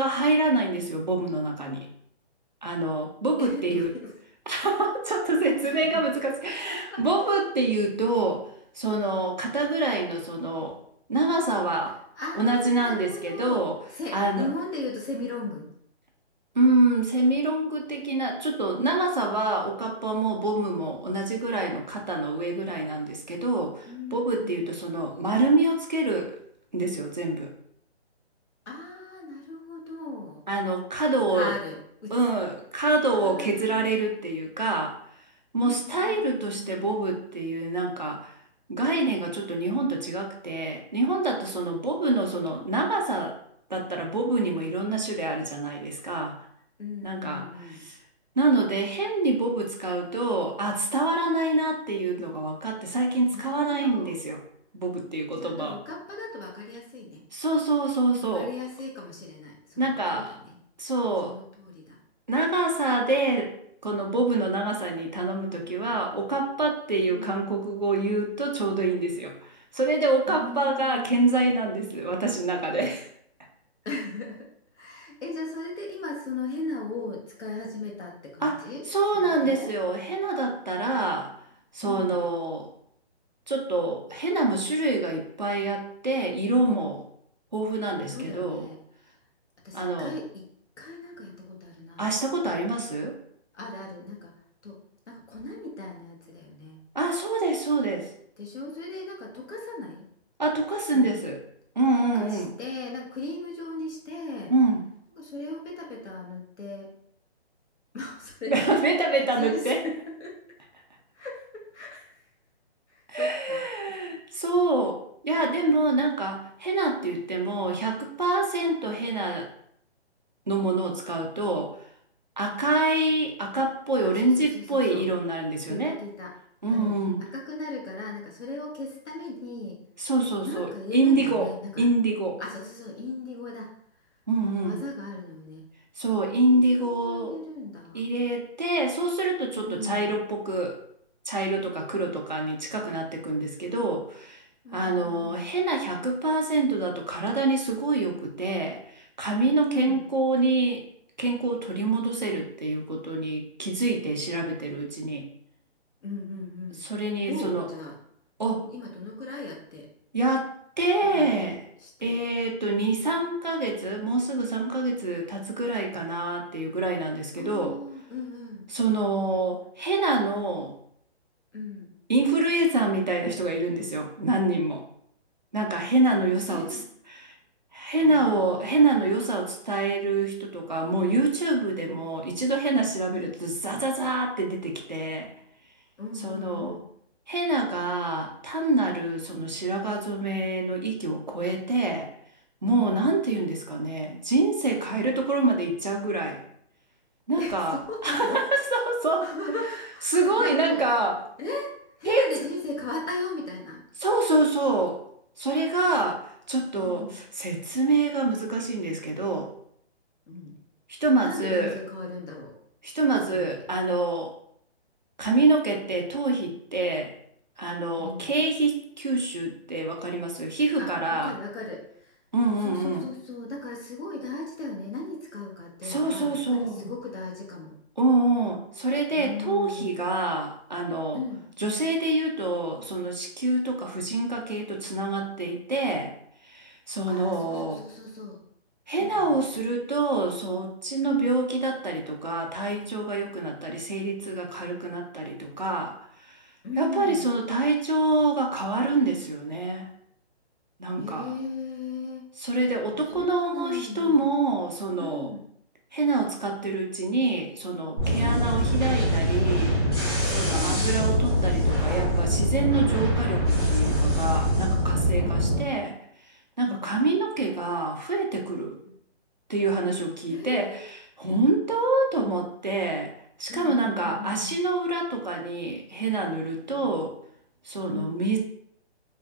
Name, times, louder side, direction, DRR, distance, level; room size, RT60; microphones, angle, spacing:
voice 1, 0.0-1.9 2.6-3.9 4.5-8.5 8.8-10.8 11.1-11.9 12.3-13.8 14.1-14.5 16.6-26.3 26.7-27.5 30.5-31.5 32.1-35.0 35.5-38.3 38.7-43.3 43.7-46.4 47.0-47.9 48.4-54.4 54.7-55.8 57.3-58.5 59.8-60.3 60.8-61.3 62.3-63.5 63.8-73.1 78.4-81.3 81.7-82.7 83.5-87.0 87.5-88.7 89.7-90.1 92.0-93.2 97.0-98.1 100.4-101.4 101.8-102.5 104.5-104.8 108.5-109.8 113.1-119.5 120.5-121.7 122.4-125.9 126.6-127.2 130.0-131.5 131.8-132.4 134.3-134.8 136.0-137.4 137.9-140.8 141.3-144.4 144.7-150.8 151.2-155.3 156.8-157.6 158.4-158.7 160.1-161.6 162.0-167.7 168.7-170.7 172.1-174.8 175.5-176.7 177.1-177.3 177.7-185.3 186.2-186.8 187.3-192.1 192.6-196.4 197.3-197.8 198.0-199.3 200.1-201.2 202.1-202.5 204.0-205.0 205.4-207.0 207.4-209.5 211.0-211.7 212.8-214.3 215.2-217.1 217.6-221.3 222.3-223.1 225.8-226.9 228.0-231.2 231.6-236.1 236.4-237.8 238.9-245.9 246.2-246.4 246.8-249.9 250.8-251.3 252.4-255.3 255.9-259.8 260.2-265.9 266.6-268.8 269.5-273.1 273.4-277.1 277.6-278.4, right 2 dB, 45° right, 1 dB, 0.4 m, -26 dB
voice 2, 3.4-4.1 5.6-7.0 12.2-13.6 13.9-15.7 23.8-24.6 28.7-30.4 31.3-32.1 33.0-34.0 35.6-37.0 46.8-47.8 53.3-54.1 55.4-57.2 58.3-60.6 61.2-62.0 67.0-67.5 70.3-71.3 73.8-74.5 74.8-78.8 79.2-79.7 81.8-82.2 88.1-88.8 89.6-90.4 90.8-92.1 93.5-94.3 94.6-94.8 95.1-96.8 98.4-100.0 100.7-101.2 102.1-104.5 105.2-106.9 107.9-108.5 109.4-110.4 111.1-112.2 112.9-113.6 116.8-117.1 124.0-125.0 125.7-126.3 126.7-129.8 130.4-131.9 132.4-133.7 134.5-135.7 136.5-138.0 139.6-140.1 144.6-145.5 149.6-150.0 156.0-156.8 157.2-157.9 158.7-159.9 161.0-161.5 161.8-162.2 162.6-162.9 167.4-168.7 171.5-171.9 176.5-176.8 178.0-179.3 183.1-183.3 186.0-186.9 192.7-193.0 197.4-198.4 199.2-200.9 201.4-201.7 202.0-203.8 206.7-207.2 210.3-210.6 211.2-212.5 213.2-213.6 218.0-218.3 220.8-222.1 222.6-227.8 229.1-230.0 231.1-231.5 237.1-238.4 239.0-239.4 241.0-241.3 246.6-247.3 251.0-252.3 253.1-254.3 255.0-255.4 258.2-258.6 260.5-260.9 265.2-265.6 266.6-266.9 268.8-268.9 270.3-270.8 273.5-274.6 276.7-276.9 277.9-278.2, left 2 dB, 85° left, -2 dB, 1.2 m, -37 dB
sound 1, 258.0-265.6, equal, 25° left, 0.6 m, -23 dB
3.3 x 2.6 x 2.3 m, 0.68 s
hypercardioid pair, 180°, 33 cm